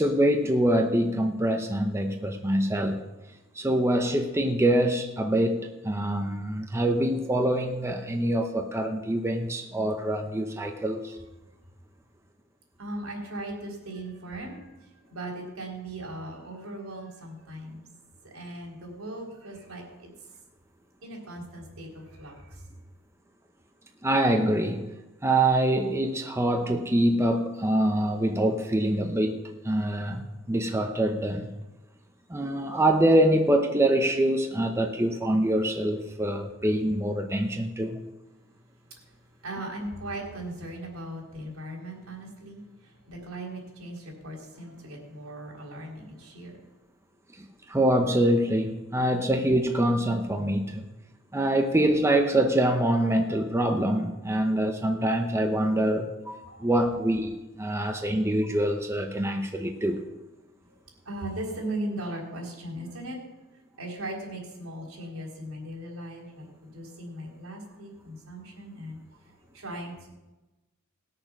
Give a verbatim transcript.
a way to uh, decompress and express myself. So, uh, shifting gears a bit, um, have you been following uh, any of the current events or uh, news cycles? Um, I try to stay informed, but it can be uh, overwhelmed sometimes, and the world feels like it's in a constant state of flux. I agree. Uh, it's hard to keep up uh, without feeling a bit uh, disheartened. Then. Uh, are there any particular issues uh, that you found yourself uh, paying more attention to? Uh, I'm quite concerned about the environment, honestly. The climate change reports seem to get more alarming each year. Oh, absolutely. Uh, it's a huge concern for me too. Uh, it feels like such a monumental problem, and uh, sometimes I wonder what we uh, as individuals uh, can actually do. Uh, that's the million dollar question, isn't it? I try to make small changes in my daily life, like reducing my plastic consumption and trying to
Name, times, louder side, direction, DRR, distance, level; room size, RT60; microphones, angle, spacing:
voice 1, 0.0-3.0 3.5-11.2 24.0-24.9 25.2-31.5 32.3-38.0 47.4-50.9 51.3-60.0, right 1 dB, 15° right, 4 dB, 0.9 m, -25 dB
voice 2, 12.8-17.9 18.2-20.1 21.0-22.7 37.5-37.6 39.0-46.6 55.5-55.8 56.5-56.7 57.8-58.1 58.6-58.7 59.2-59.4 60.7-60.8 61.0-63.2 63.8-70.1, right 1 dB, 80° right, 0 dB, 3.8 m, -39 dB
19.0 x 6.7 x 6.0 m, 1.1 s
head